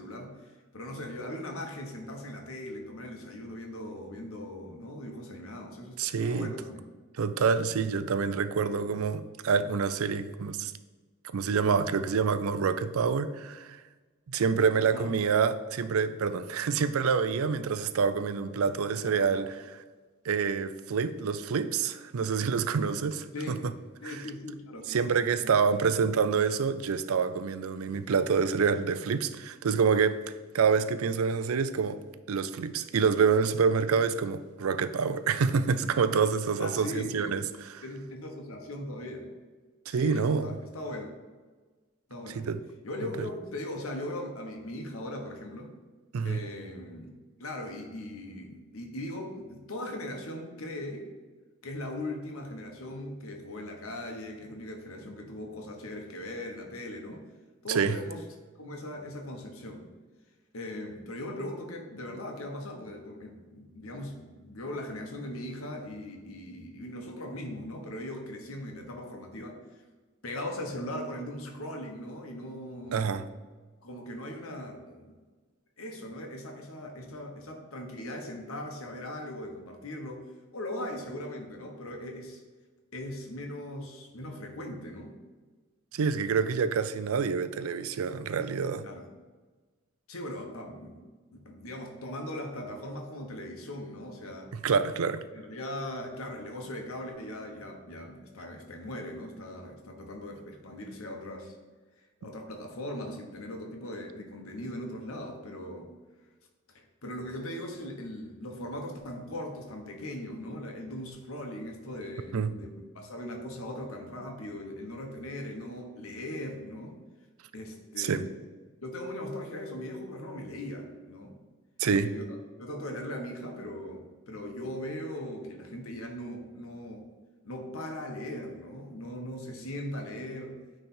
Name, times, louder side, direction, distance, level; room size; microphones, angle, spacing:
voice 1, 0.0-6.9 14.8-15.1 18.6-18.7 19.2-19.3 23.3-23.6 24.0-25.6 36.6-37.4 37.8-39.3 39.9-41.1 42.1-42.5 42.8-45.7 46.2-47.1 47.4-51.1 51.6-57.2 57.6-58.2 58.6-59.9 60.5-69.6 70.2-73.1 73.8-75.2 75.8-82.4 82.9-85.1 88.8-89.1 90.1-91.0 91.3-94.5 95.3-101.6 102.2-105.9 106.7-117.0 117.5-118.3 118.8-121.3 122.0-127.0 127.4-130.6, left 1 dB, 80° left, 1.2 m, -39 dB
voice 2, 6.0-6.5 7.2-10.7 11.3-13.8 14.3-19.6 20.2-23.7 24.0-24.2 24.9-32.0 32.3-37.4 39.9-40.5 42.3-42.6 46.1-46.4 57.7-58.0 72.9-73.3 85.9-88.9 94.5-95.2 112.3-112.6 118.0-118.2 121.8-122.1, right 5 dB, 90° right, 0.4 m, -27 dB
9.1 x 3.4 x 4.3 m
head